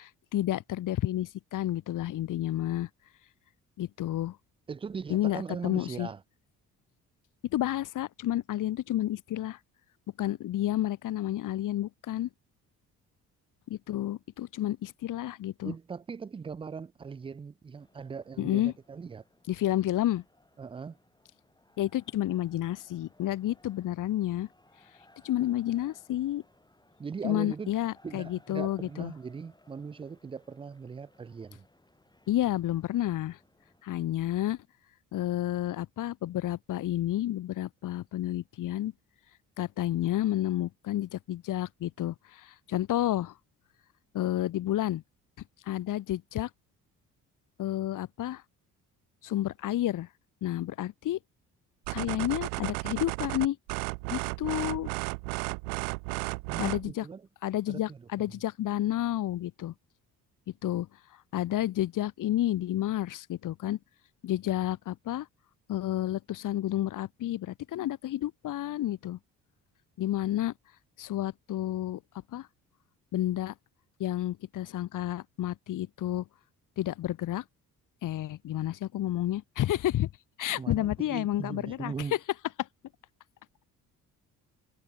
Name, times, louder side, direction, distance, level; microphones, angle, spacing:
voice 1, 0.0-2.9 3.8-4.4 5.1-6.1 7.5-9.6 10.2-12.3 13.7-15.7 18.4-18.7 19.5-20.2 21.8-24.5 25.2-26.4 27.2-29.1 32.3-33.4 33.8-34.6 35.1-38.9 39.6-43.3 44.1-45.0 45.7-46.5 47.6-48.4 49.2-50.1 50.4-51.2 51.9-53.6 54.1-54.9 56.6-57.1 57.4-59.7 60.6-60.9 61.3-63.8 64.2-65.3 65.7-69.2 70.0-70.5 71.0-72.0 72.3-72.5 73.1-73.5 74.0-76.2 76.8-77.4 78.0-80.1 80.4-81.9 82.6-82.7, left 13 dB, 40° left, 0.9 m, -30 dB
voice 2, 4.7-6.2 15.6-19.2 20.6-21.0 27.0-27.7 28.0-31.7 56.5-57.2 57.7-58.4 80.6-82.1, right 5 dB, 15° right, 0.4 m, -40 dB
sound 1, 17.7-33.8, left 1 dB, 10° left, 4.2 m, -63 dB
sound 2, 51.9-56.9, right 40 dB or more, 65° right, 0.7 m, -34 dB
figure-of-eight pair, 45°, 47 cm